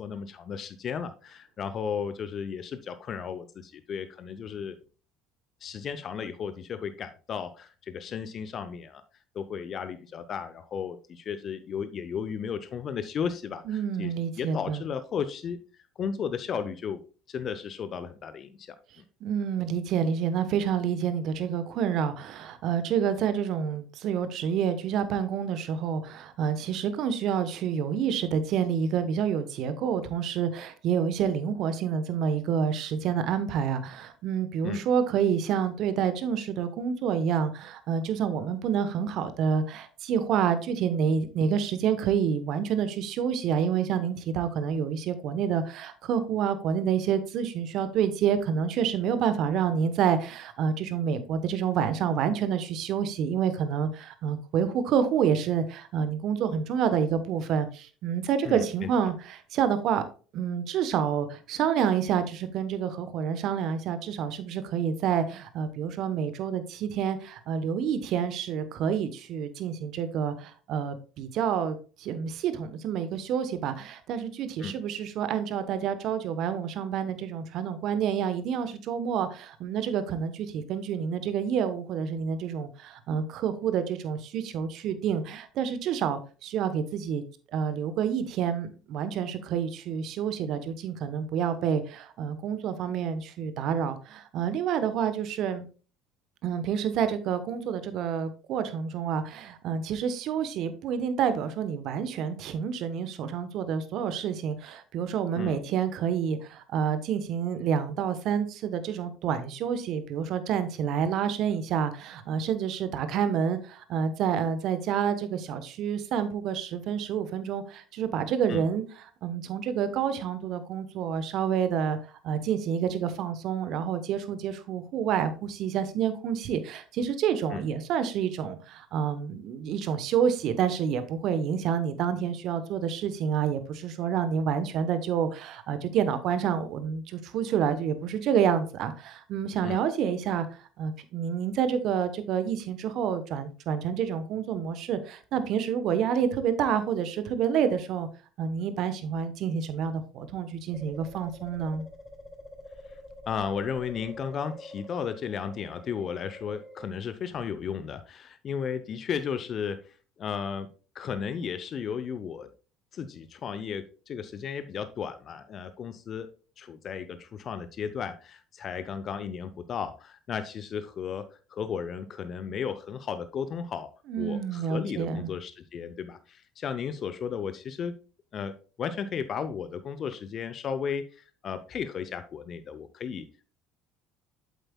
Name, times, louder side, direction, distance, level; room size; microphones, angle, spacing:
voice 1, 0.0-4.8 5.6-9.0 9.3-15.6 16.0-17.0 17.3-19.0 34.6-34.8 58.4-58.9 74.6-74.8 105.3-105.6 118.5-118.6 127.5-127.6 139.6-139.8 153.3-159.8 160.2-160.7 160.9-162.5 162.9-171.2 171.5-173.9 174.2-177.9 178.3-183.3, left 7 dB, 45° left, 0.7 m, -34 dB
voice 2, 13.7-14.8 19.2-60.0 60.3-87.2 87.5-95.7 96.4-118.8 119.2-122.0 122.2-140.5 140.8-148.1 148.4-151.8 174.1-175.3, right 7 dB, 60° right, 1.0 m, -28 dB
sound 1, 150.7-156.9, left 1 dB, 15° left, 2.7 m, -47 dB
8.3 x 7.8 x 2.3 m
hypercardioid pair, 65°, 0 cm